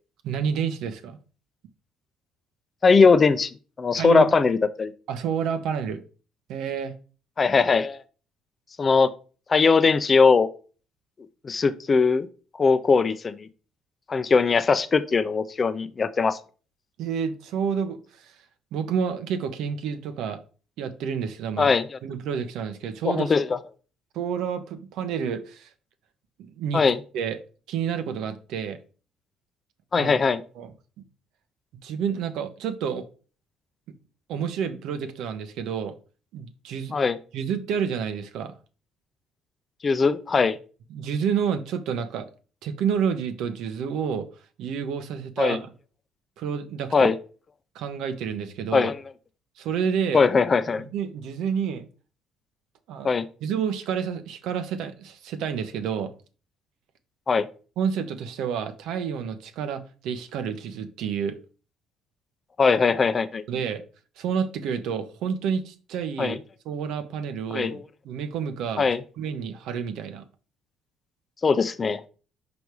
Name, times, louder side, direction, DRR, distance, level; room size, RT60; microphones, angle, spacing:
voice 1, 0.2-1.2 3.9-4.2 5.1-6.0 6.5-6.9 17.0-18.3 18.7-20.4 20.8-21.7 22.0-23.3 24.1-25.7 26.4-26.8 27.1-27.4 27.7-28.8 29.9-30.1 30.6-30.7 31.8-33.1 34.3-35.9 36.3-37.0 37.3-38.5 40.9-42.3 42.6-44.3 44.6-45.7 46.4-47.1 47.7-48.9 49.6-50.2 50.8-51.9 52.9-53.1 53.4-56.1 57.8-61.4 63.5-63.8 64.2-66.4 66.6-67.8 68.0-68.9 69.2-70.2, right 7 dB, 75° right, 9 dB, 0.9 m, -29 dB
voice 2, 2.8-3.5 3.8-4.9 7.4-8.0 8.8-9.1 9.5-10.5 11.4-12.3 12.6-13.5 14.1-16.4 21.6-22.0 23.0-23.6 26.7-27.0 29.9-30.4 36.9-37.2 39.8-40.6 45.4-45.6 46.9-47.2 48.7-49.0 50.1-50.8 53.0-53.3 57.3-57.5 62.6-63.4 66.2-66.4 67.5-67.8 68.8-69.0 71.4-72.0, left 4 dB, 35° left, 12 dB, 0.6 m, -20 dB
5.4 x 5.0 x 4.7 m, 0.37 s
cardioid pair, 95°, 0 cm